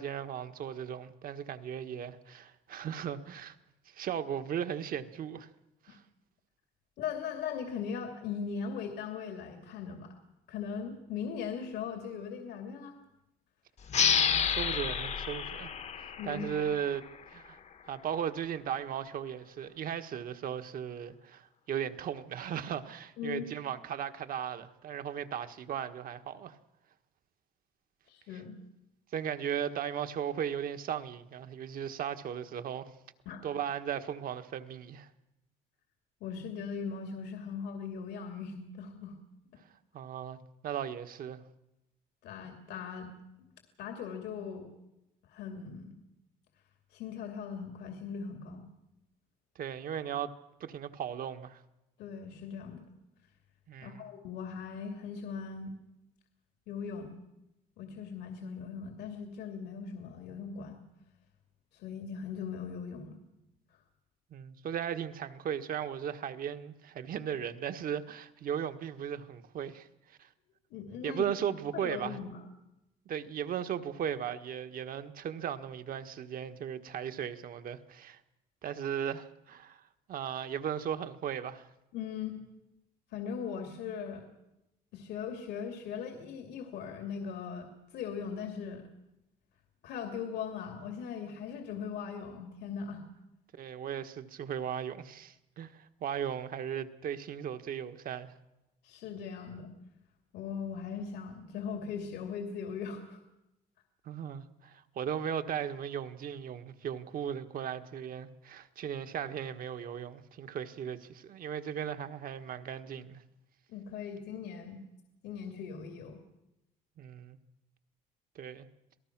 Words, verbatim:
健身房做这种，但是感觉也效果不是很显著。那那那你肯定要以年为单位来看的吧？可能明年的时候就有点改变了。说不准，说不准。但是啊，包括最近打羽毛球也是，一开始的时候是有点痛的，因为肩膀咔嗒咔嗒的，但是后面打习惯就还好了。是。真感觉打羽毛球会有点上瘾啊，尤其是杀球的时候，多巴胺在疯狂的分泌。我是觉得羽毛球是很好的有氧运动。啊，那倒也是。打打打久了就很心跳跳的很快，心率很高。对，因为你要不停的跑动嘛。对，是这样的。然后我还很喜欢游泳，我确实蛮喜欢游泳的，但是这里没有什么游泳馆，所以已经很久没有游泳了。嗯，说起来还挺惭愧，虽然我是海边海边的人，但是游泳并不是很会，也不能说不会吧。对，也不能说不会吧，也也能撑上那么一段时间，就是踩水什么的，但是啊、呃，也不能说很会吧。嗯，反正我是学学学了一一会儿那个自由泳，但是快要丢光了，我现在还是只会蛙泳，天呐。对，我也是只会蛙泳，蛙泳还是对新手最友善。是这样的，我我还是想之后可以学会自由泳。嗯，我都没有带什么泳镜、泳泳裤的过来这边，去年夏天也没有游泳，挺可惜的。其实，因为这边的海还蛮干净的。你可以今年今年去游一游。嗯，对。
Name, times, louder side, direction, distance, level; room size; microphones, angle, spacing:
voice 1, 0.0-3.5 3.8-5.5 5.8-6.0 14.1-15.7 15.9-17.6 17.8-26.6 29.1-32.9 33.4-35.1 39.9-41.4 49.5-50.3 50.6-51.6 53.7-54.1 64.3-70.3 71.0-72.2 73.0-78.2 78.6-79.8 80.1-81.7 93.6-98.3 104.0-113.2 117.0-117.4 118.3-118.7, right 9 dB, 55° right, 1.5 m, -37 dB
voice 2, 7.0-10.1 10.5-13.0 16.2-16.5 23.2-23.5 28.1-28.6 33.3-33.4 36.2-39.2 42.2-43.1 43.8-44.7 45.3-46.0 46.9-48.7 52.0-52.9 53.8-55.7 56.7-57.2 57.8-60.8 61.7-63.2 70.7-71.3 71.7-72.4 81.9-82.3 83.1-84.2 84.9-88.9 89.8-93.0 98.8-99.7 100.3-103.2 113.7-114.8 115.2-116.2, left 6 dB, 80° left, 2.6 m, -39 dB
sound 1, 13.9-17.2, left 7 dB, 40° left, 1.1 m, -30 dB
27.0 x 18.5 x 6.1 m
cardioid pair, 110°, 17 cm